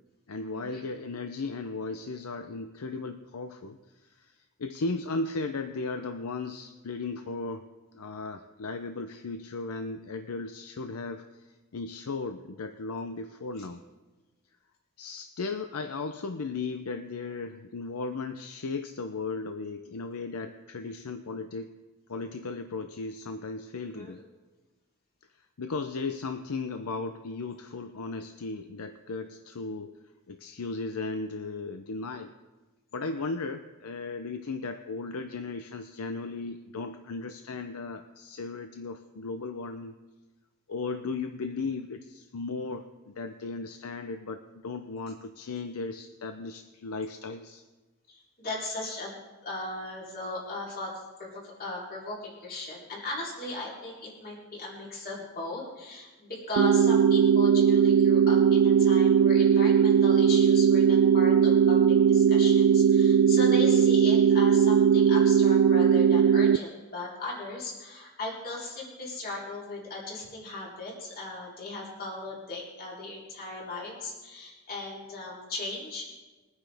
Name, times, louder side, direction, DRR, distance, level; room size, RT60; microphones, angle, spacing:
voice 1, 0.3-7.6 7.9-13.8 15.0-21.7 22.1-24.2 25.6-30.0 30.3-32.3 32.9-39.9 40.7-47.6, left 3 dB, 85° left, 8 dB, 0.6 m, -36 dB
voice 2, 48.1-49.1 49.4-76.1, left 2 dB, 45° left, -5 dB, 3.4 m, -37 dB
sound 1, 56.6-66.6, right 7 dB, 80° right, 0.4 m, -20 dB
22.0 x 9.6 x 3.5 m, 1.2 s
head